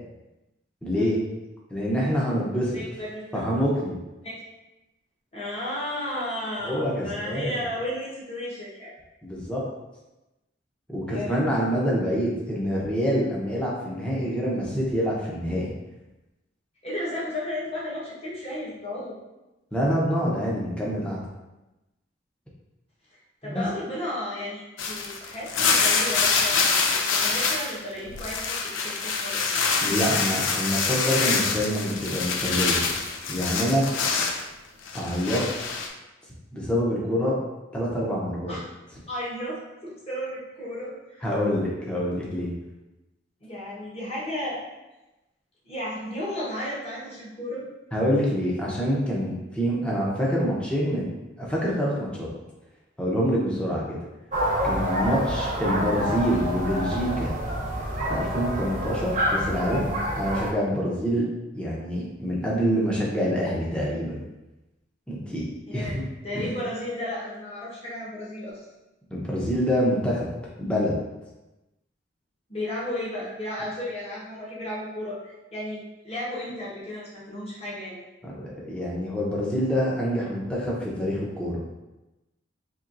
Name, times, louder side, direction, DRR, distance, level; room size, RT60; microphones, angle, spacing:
voice 1, 0.8-1.2 1.7-2.8 3.3-4.0 6.6-7.5 9.2-9.6 10.9-15.7 19.7-21.2 23.5-23.6 29.8-32.8 33.3-33.8 34.9-35.4 36.5-37.4 37.7-38.6 41.2-42.5 47.9-51.1 51.4-52.3 53.0-54.0 54.6-57.3 58.1-61.2 61.5-64.2 65.1-65.5 65.7-66.0 66.3-66.6 69.1-70.3 70.6-71.0 78.2-81.7, equal, 5° left, -5 dB, 0.7 m, -26 dB
voice 2, 2.7-3.2 4.2-4.4 5.3-8.9 11.0-11.5 16.8-19.1 23.4-26.5 26.9-29.5 38.5-38.6 39.1-41.3 43.4-44.6 45.6-47.7 65.7-68.7 72.5-78.0, left 1 dB, 30° left, -7 dB, 1.1 m, -33 dB
sound 1, 24.8-27.8 28.1-34.4 34.9-35.9, left 5 dB, 85° left, 0.4 m, -25 dB
sound 2, 54.3-60.5, equal, 40° right, 0.7 m, -27 dB
4.4 x 3.1 x 2.5 m, 1.0 s
head